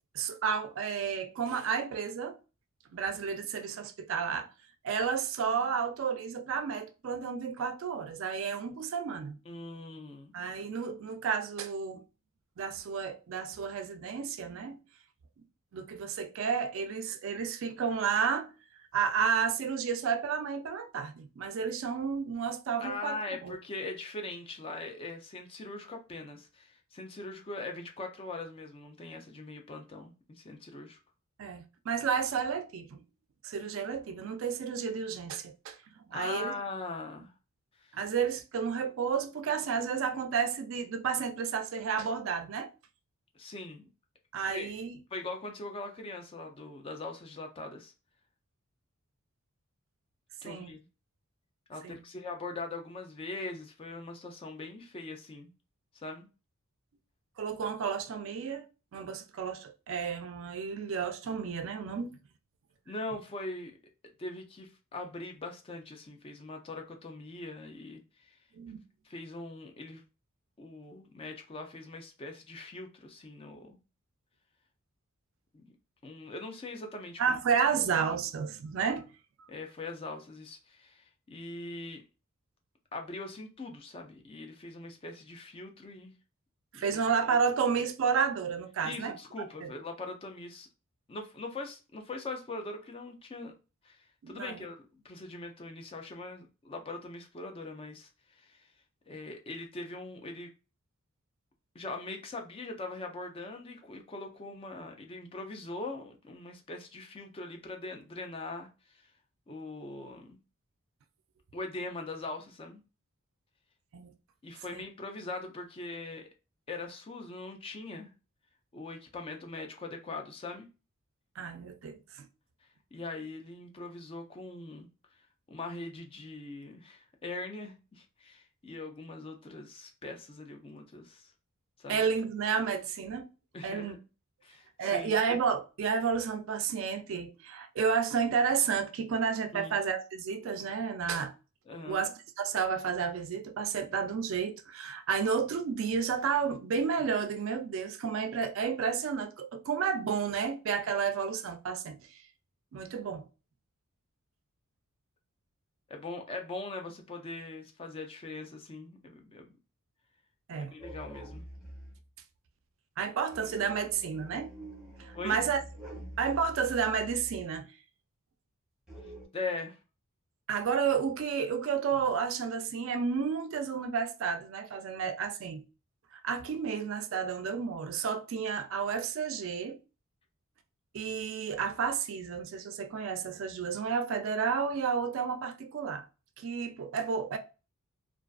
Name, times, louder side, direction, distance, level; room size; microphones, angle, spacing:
voice 1, 0.1-2.4 2.9-4.5 4.8-9.4 10.3-12.0 12.6-14.8 15.7-18.5 18.9-23.2 23.4-23.5 31.4-33.0 33.4-35.8 36.1-36.5 37.9-42.7 44.3-45.0 50.4-50.7 51.8-52.0 57.4-58.6 58.9-62.1 68.6-68.8 77.2-79.1 86.7-89.2 89.6-89.7 94.2-94.6 113.9-114.1 114.7-114.8 121.4-122.3 131.9-133.3 133.6-134.0 134.8-141.3 141.9-142.1 142.4-152.0 152.7-153.3 160.5-160.7 163.0-164.5 165.0-165.6 166.2-167.7 170.5-175.6 176.2-179.8 180.9-186.0 186.4-187.4, right 6 dB, 60° right, 0.3 m, -31 dB
voice 2, 9.5-10.3 22.8-31.0 36.1-37.3 37.8-38.0 43.3-43.8 44.5-44.7 45.1-47.9 50.4-50.8 51.7-55.5 55.9-56.3 62.9-63.8 64.2-68.4 69.0-70.0 70.6-73.8 75.5-75.7 76.0-77.4 77.7-77.8 79.5-82.0 82.9-86.1 86.7-87.0 88.8-90.7 91.1-93.5 93.8-98.7 99.1-100.5 101.7-109.1 109.5-110.4 111.5-112.8 114.4-116.3 116.7-118.1 118.7-120.7 122.9-124.9 125.2-131.3 131.8-132.1 133.5-134.0 134.4-135.2 139.5-139.8 141.7-142.1 155.9-159.5 160.6-161.4 165.1-165.4 169.3-169.8, left 2 dB, 25° left, 0.3 m, -41 dB
sound 1, 160.8-162.1 163.3-167.6 168.9-169.3, right 1 dB, 5° right, 0.8 m, -46 dB
2.4 x 2.4 x 2.3 m
head